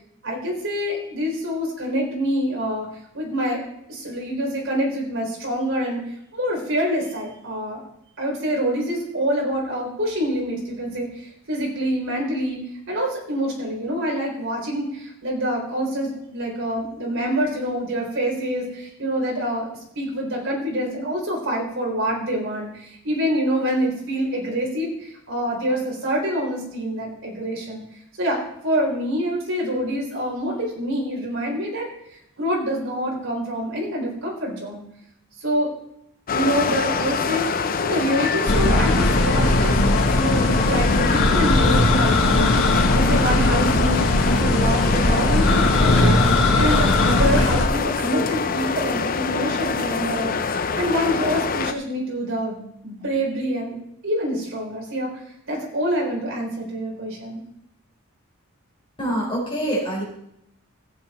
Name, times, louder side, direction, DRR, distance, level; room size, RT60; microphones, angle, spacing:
voice 1, 0.2-2.9 3.1-3.6 3.9-6.0 6.3-7.8 8.2-12.6 12.9-19.7 20.0-27.8 28.2-31.9 32.4-34.8 35.4-35.7 36.3-39.7 40.1-46.2 46.5-53.7 54.0-55.2 55.5-57.4, equal, 60° right, -2 dB, 4.0 m, -26 dB
sound 1, 36.3-51.7, left 5 dB, 40° left, 0.5 m, -25 dB
sound 2, 38.5-47.7, left 1 dB, 70° left, 1.5 m, -19 dB
voice 2, 59.0-60.0, right 1 dB, 25° left, -4 dB, 4.4 m, -25 dB
15.0 x 7.8 x 4.3 m, 0.76 s
head